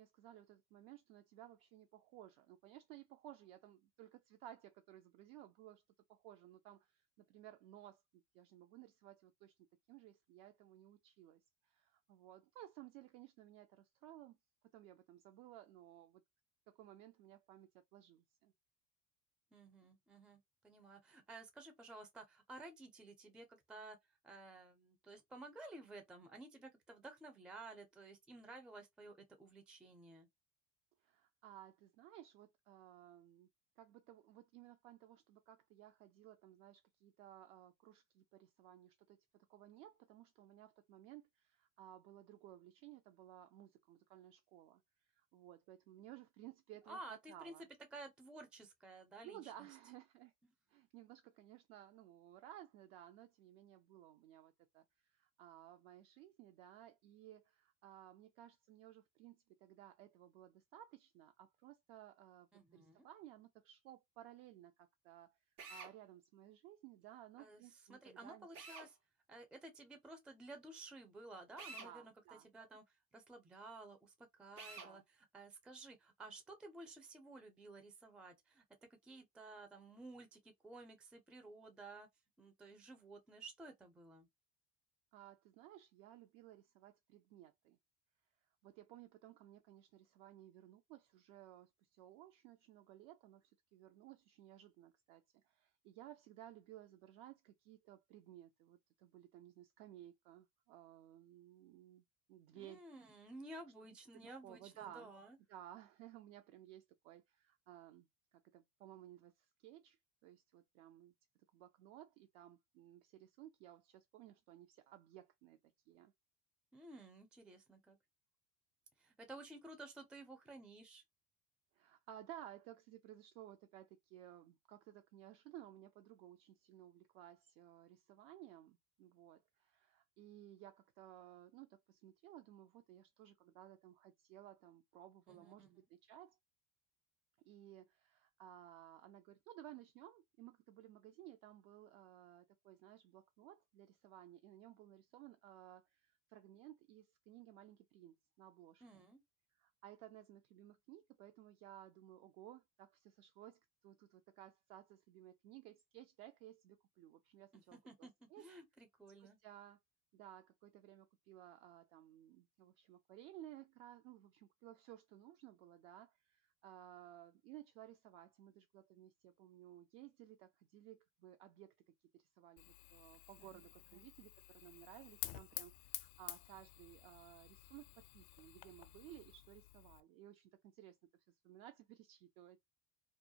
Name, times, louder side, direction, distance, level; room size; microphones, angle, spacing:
voice 1, 0.0-5.8 6.1-9.5 9.9-14.4 14.7-16.2 16.7-18.5 31.0-33.5 33.8-44.8 45.1-47.7 49.2-50.3 50.7-65.4 65.7-68.5 71.8-72.5 74.8-75.0 85.1-87.8 88.6-102.0 102.3-102.9 104.4-105.1 105.5-108.1 108.5-111.1 111.5-115.6 115.9-116.1 121.7-136.4 137.5-149.0 149.6-158.5 159.2-159.8 160.1-171.7 172.1-177.9 178.1-181.0 181.3-182.6, right 13 dB, 60° right, 0.5 m, -58 dB
voice 2, 19.5-30.3 46.9-47.5 47.9-49.5 62.5-63.1 67.4-69.0 69.3-72.1 72.4-78.6 78.9-82.1 82.4-84.3 102.5-105.4 116.7-118.0 119.0-121.0 135.3-135.7 148.8-149.2 157.5-158.1 158.4-159.4 173.4-173.6 173.9-174.0, right 2 dB, ahead, 0.4 m, -55 dB
Drill, 65.6-65.9 68.5-68.9 71.6-71.9 74.6-74.9, right 3 dB, 85° right, 1.0 m, -50 dB
Fire, 172.6-180.0, left 15 dB, 60° left, 0.5 m, -51 dB
2.4 x 2.1 x 2.6 m
hypercardioid pair, 75°, 46 cm